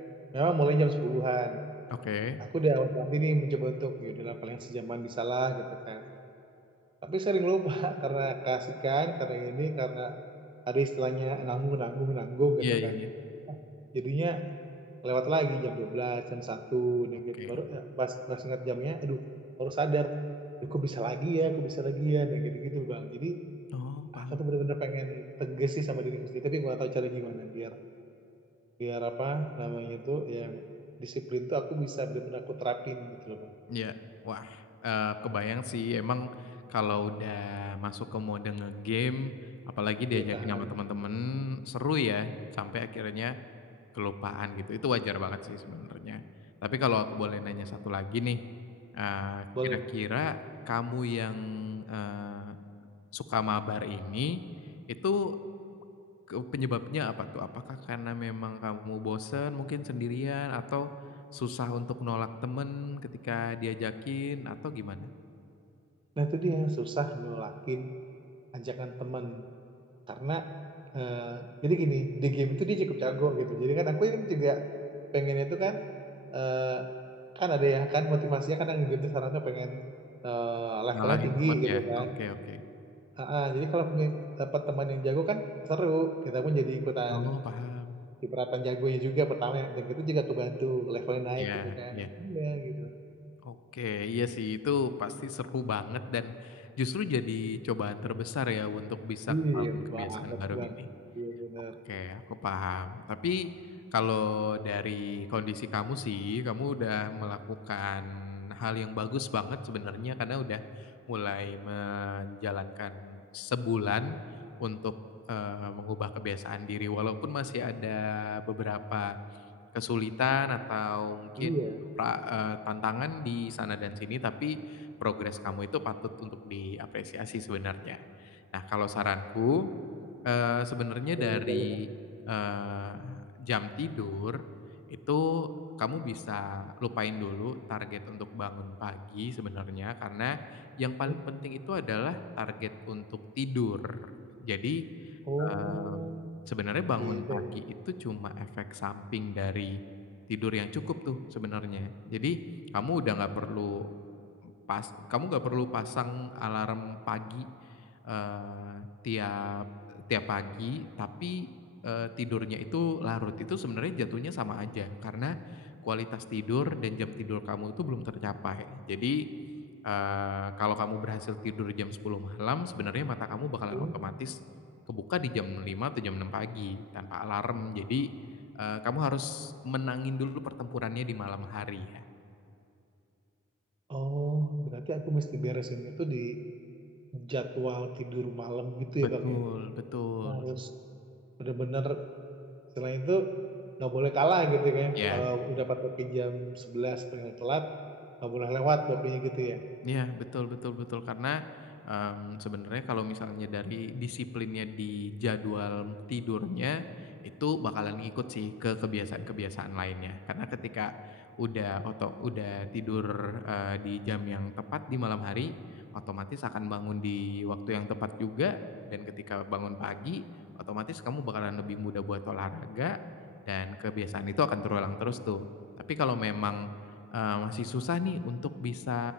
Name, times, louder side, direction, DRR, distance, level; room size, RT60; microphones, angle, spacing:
voice 1, 0.3-1.6 2.5-6.0 7.0-10.2 10.7-13.0 13.5-13.6 13.9-14.4 15.0-19.2 19.6-20.1 20.6-23.4 24.1-27.8 28.8-30.7 31.0-33.5 40.1-40.7 49.6-49.9 66.2-67.9 68.5-69.4 70.1-70.5 70.9-74.6 75.1-75.8 76.3-76.9 77.4-79.8 80.2-82.1 83.2-87.3 88.2-92.9 99.3-100.7 101.1-101.8 121.4-121.8 131.2-131.8 141.1-141.2 145.3-146.5 147.0-147.6 173.7-174.0 183.9-186.4 187.1-189.4 190.2-190.7 191.4-192.0 192.8-193.3 193.8-197.7 198.2-199.6, right 2 dB, 25° right, 10 dB, 0.4 m, -31 dB
voice 2, 1.9-2.4 12.6-13.1 17.4-17.6 23.7-24.4 33.7-33.9 34.2-39.3 39.8-43.4 43.9-46.2 46.6-48.4 48.9-50.4 50.7-52.6 53.1-54.4 54.9-55.4 56.3-60.9 61.3-65.1 80.9-82.6 87.1-88.0 91.4-92.1 93.4-100.9 101.9-103.5 103.9-110.6 111.1-114.2 114.6-114.9 115.3-119.2 119.7-121.6 122.0-128.0 128.3-129.7 130.2-131.9 132.3-134.4 134.9-135.5 135.8-143.1 143.4-144.0 144.4-144.9 145.4-146.2 146.5-149.8 150.3-152.4 152.7-153.9 154.4-157.5 158.0-161.5 161.8-169.3 169.8-174.4 174.9-178.1 178.6-182.0 189.0-190.5 194.9-195.2 199.8-201.4 201.8-206.8 207.4-215.5 216.1-218.6 218.9-220.2 220.7-223.0 223.5-225.5 225.9-226.7 227.1-229.1, left 6 dB, 75° left, 14 dB, 0.4 m, -33 dB
8.3 x 7.8 x 8.8 m, 2.7 s
head